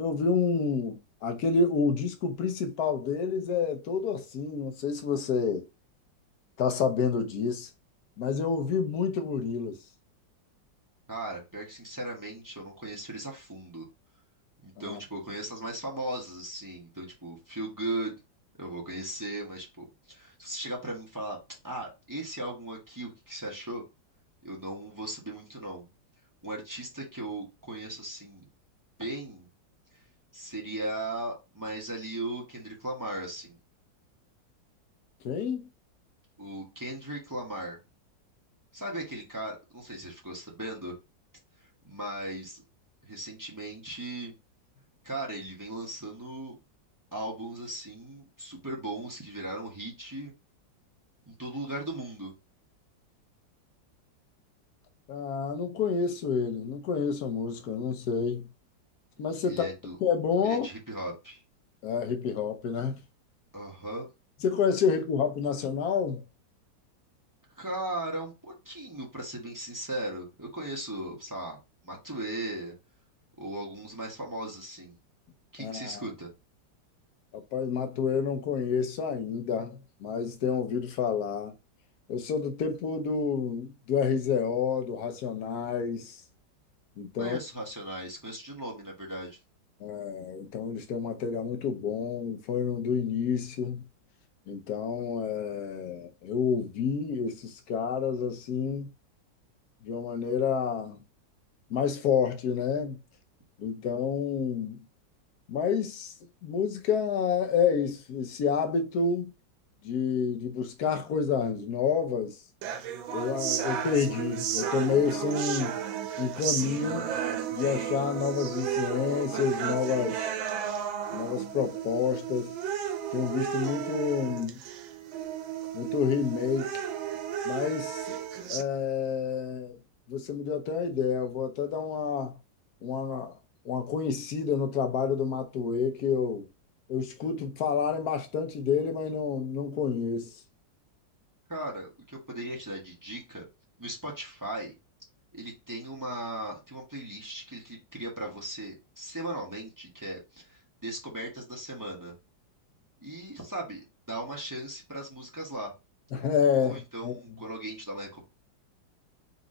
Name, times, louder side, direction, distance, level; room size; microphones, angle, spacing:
voice 1, 0.0-5.7 6.6-7.7 8.2-9.8 14.9-15.0 35.2-35.6 55.1-58.5 59.2-59.7 60.0-60.7 61.8-63.0 64.4-66.2 75.6-76.0 77.3-81.5 82.1-86.2 87.0-87.4 89.8-93.8 94.5-98.9 99.8-101.0 101.7-103.0 103.6-104.8 105.5-106.1 106.4-109.3 109.8-112.4 113.1-115.8 116.2-117.1 117.5-120.3 121.1-122.6 123.1-124.6 125.7-126.8 127.4-128.2 128.5-129.8 130.1-132.4 132.8-133.4 133.6-136.5 136.9-140.3 156.1-157.1, left 6 dB, 65° left, 1.2 m, -29 dB
voice 2, 11.1-13.9 14.6-18.1 18.6-21.4 21.6-23.8 24.4-25.9 26.4-28.4 29.0-29.5 30.3-33.6 36.4-37.8 38.7-40.9 41.8-42.6 43.0-44.3 45.0-46.6 47.1-50.3 51.3-52.3 59.4-60.0 60.4-61.4 63.5-64.1 67.6-71.6 71.8-72.7 73.4-74.9 75.5-76.3 87.2-89.4 141.5-143.4 143.8-144.7 145.3-152.1 153.0-153.8 154.1-155.7 156.6-158.2, right 1 dB, 15° right, 0.9 m, -37 dB
sound 1, 112.6-128.6, right 9 dB, 85° right, 1.4 m, -33 dB
4.0 x 3.0 x 3.8 m
omnidirectional pair, 2.0 m